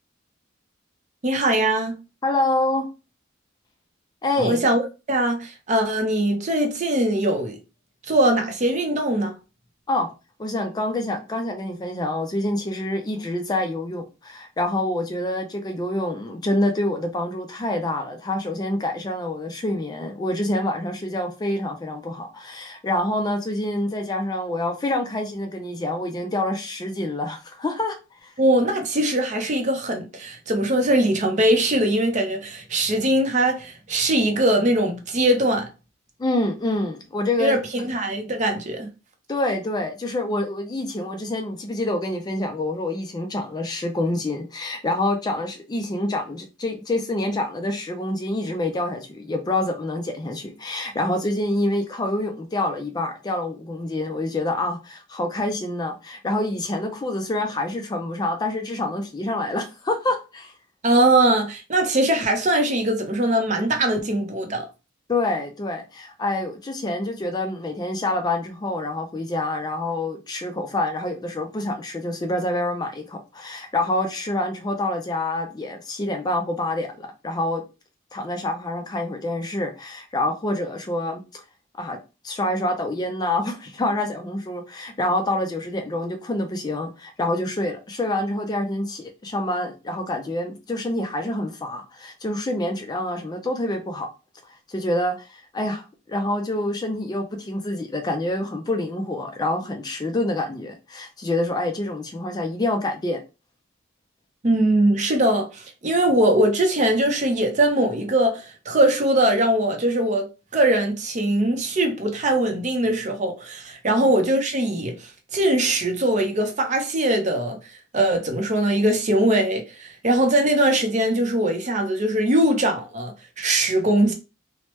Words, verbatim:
你好呀，Hello，哎，我想问一下，呃，你最近有做哪些运动呢？哦，我想刚跟想刚想跟你分享啊，我最近其实一直在游泳，然后我觉得这个游泳真的对我的帮助太大了。它首先改善了我的睡眠，我之前晚上睡觉非常非常不好，然后呢，最近再加上我要非常开心的跟你讲，我已经掉了十斤了。哦，那其实还是一个很，怎么说呢，是里程碑式的，因为感觉十斤它是一个那种阶段，嗯嗯，我这个有点平台的感觉。对对，就是我我疫情，我之前你记不记得我跟你分享过？我说我疫情长了十公斤，然后长了十，疫情长这这这四年长了的十公斤一直没掉下去，也不知道怎么能减下去。然后最近因为靠游泳掉了一半儿，掉了五公斤，我就觉得啊，好开心呐。然后以前的裤子虽然还是穿不上，但是至少能提上来了。嗯，那其实还算是一个怎么说呢，蛮大的进步的。对对，哎，之前就觉得每天下了班之后，然后回家，然后吃口饭，然后有的时候不想吃，就随便在外边买一口，然后吃完之后到了家也七点半或八点了，然后躺在沙发上看一会儿电视，然后或者说啊刷一刷抖音呐、刷一刷小红书，然后到了九十点钟就困得不行，然后就睡了。睡完之后第二天起上班，然后感觉就身体还是很乏，就是睡眠质量啊什么的都特别不好。就觉得哎呀，然后就身体又不听自己的，感觉很不灵活，然后很迟钝的感觉，就觉得说，哎，这种情况下一定要改变。嗯，是的，因为我我之前就是也在某一个特殊的让我就是我个人情绪不太稳定的时候，然后我就是以进食作为一个发泄的，呃，怎么说呢，一个行为，然后在那段时间就是我一下子就是又长了十公斤。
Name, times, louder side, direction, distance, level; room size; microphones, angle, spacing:
voice 1, 1.2-1.9 4.4-7.6 8.1-9.3 28.4-35.7 37.4-38.9 60.8-64.7 104.4-110.3 110.5-117.6 117.9-124.1, right 1 dB, 35° right, 0.6 m, -21 dB
voice 2, 2.2-2.9 4.2-4.6 9.9-10.1 10.4-28.0 28.2-28.3 36.2-37.6 39.3-60.5 65.1-77.6 78.1-81.4 81.8-82.0 82.2-94.1 94.7-103.2 113.9-114.1, left 1 dB, 20° left, 0.3 m, -27 dB
3.0 x 2.1 x 3.0 m
head